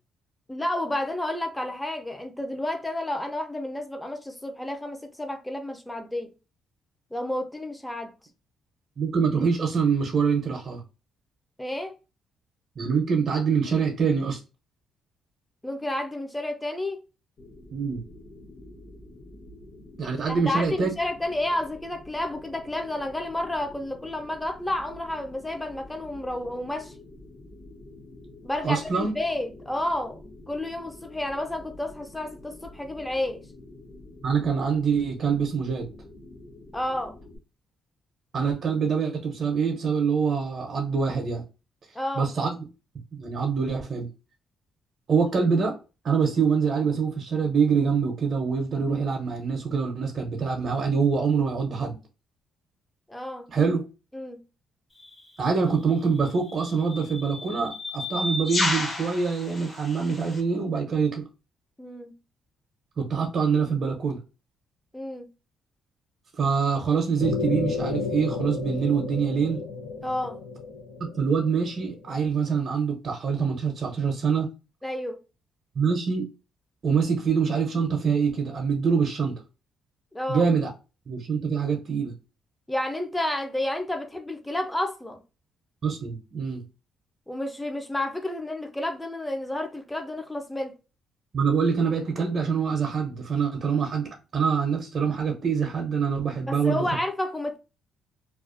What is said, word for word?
لا، وبعدين هقول لك على حاجه. انت دلوقتي، انا لو انا واحده من الناس ببقى ماشيه الصبح الاقي خمس ست سبع كلاب مش معديه، لو موتني مش هعدي. ممكن ما تروحيش اصلا المشوار اللي انت رايحاه. ايه؟ يعني ممكن تعدي من شارع تاني اصلا. ممكن اعدي من شارع تاني؟ مم. يعني تعدي من شارع هتعدي من تاني. شارع تاني ايه؟ قصدي كده كلاب وكده كلاب. ده انا جالي مره كل كل لما اجي اطلع اقوم رايحه سايبه المكان ومرو- وماشي. برجع تاني اصلا. البيت. اه كل يوم الصبح، يعني مثلا كنت اصحى الساعه ستة الصبح اجيب العيش. انا كان عندي كلب اسمه جاد. اه. انا الكلب ده بعته بسبب ايه؟ بسبب اللي هو عض واحد يعني. بس اه. عض، يعني عضه ليه فاهم. هو الكلب ده انا بسيبه بنزل عادي، بسيبه في الشارع بيجري جنبي وكده، ويفضل يروح يلعب مع الناس وكده، والناس كانت بتلعب معاه، يعني هو عمره ما يعض حد. اه. حلو. امم. عادي انا كنت ممكن بفكه اصلا وافضل في البلكونه، افتح له الباب ينزل شويه يعمل حمام مش عارف ايه وبعد كده يطلع. امم. كنت حاطه عندنا في البلكونه. امم. فخلاص نزلت بيه مش عارف ايه، خلاص بالليل والدنيا ليل. اه. فالواد ماشي عيل مثلا عنده بتاع حوالي تمنتاشر تسعتاشر سنه. ايوه. ماشي وماسك في ايده مش عارف شنطه فيها ايه كده، قام مديله بالشنطه. اه. جامد. والشنطه فيها حاجات تقيله. يعني انت انت يعني انت بتحب الكلاب اصلا؟ اصلا. امم. ومش مش مع فكره ان إن الكلاب ده، ان ظاهره الكلاب ده نخلص منه؟ ما انا بقول لك انا بعت كلبي عشان هو اذى حد، فانا طالما حد، انا عن نفسي طالما حاجه بتاذي حد انا لو بحبها بس برضه هو خلاص. عارفك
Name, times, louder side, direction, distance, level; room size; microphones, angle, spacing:
voice 1, 0.5-6.3 7.1-8.1 11.6-11.9 15.6-17.0 20.3-26.9 28.4-30.2 30.5-33.4 36.7-37.1 41.9-42.3 53.1-53.5 54.1-54.4 61.8-62.1 64.9-65.3 70.0-70.4 74.8-75.2 80.1-80.5 82.7-85.2 87.3-90.7 96.5-97.6, left 1 dB, 10° left, 0.5 m, -31 dB
voice 2, 9.0-10.8 12.8-14.4 17.7-18.0 20.0-20.9 28.6-29.1 34.2-35.9 38.3-41.4 42.1-42.6 43.1-44.1 45.1-45.8 46.0-52.0 53.5-53.8 55.4-61.2 63.0-64.2 66.4-69.6 71.0-74.5 75.7-76.3 76.8-79.4 80.3-80.7 81.1-82.1 85.8-86.6 91.3-96.9, right 5 dB, 50° right, 0.6 m, -25 dB
sound 1, 17.4-37.4, left 2 dB, 60° left, 1.1 m, -47 dB
sound 2, 55.0-55.2 56.2-60.4, left 2 dB, 35° left, 0.8 m, -32 dB
sound 3, 67.2-72.3, left 4 dB, 90° left, 0.7 m, -32 dB
2.4 x 2.2 x 2.5 m
cardioid pair, 90°, 0 cm